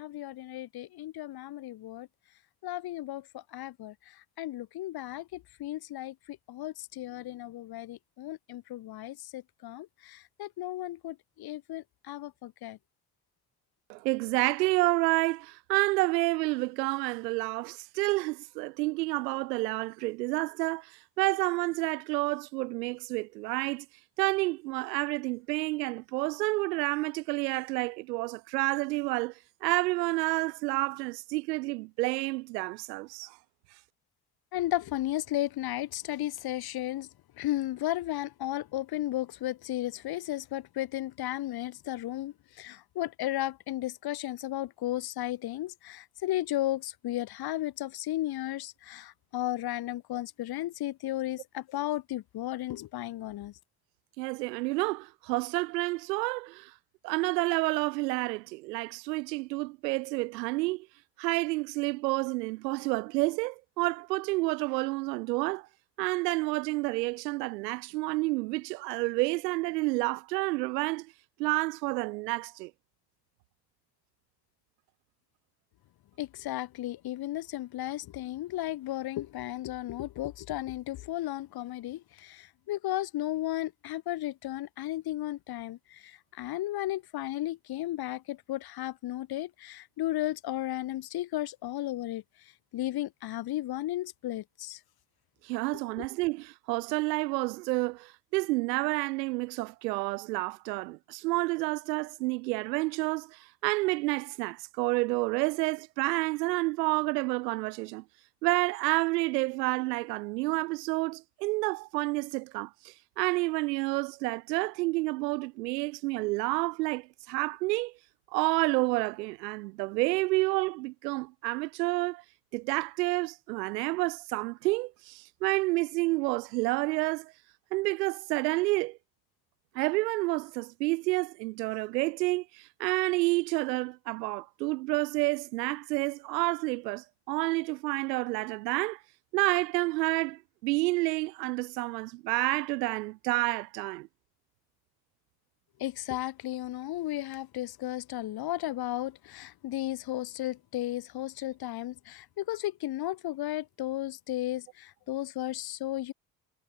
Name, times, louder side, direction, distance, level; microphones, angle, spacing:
voice 1, 0.0-2.1 2.6-12.8 34.5-37.1 37.4-53.5 76.2-92.2 92.7-94.8 96.0-96.1 145.8-156.1, left 14 dB, 50° left, 1.0 m, -34 dB
voice 2, 13.9-23.9 24.2-29.3 29.6-33.4 54.2-56.7 57.0-60.9 61.2-65.7 66.0-71.1 71.4-72.7 95.4-108.0 108.4-117.9 118.3-122.2 122.5-127.3 127.7-129.0 129.7-139.0 139.3-144.1, right 23 dB, 75° right, 0.7 m, -29 dB
figure-of-eight pair, 50°, 50 cm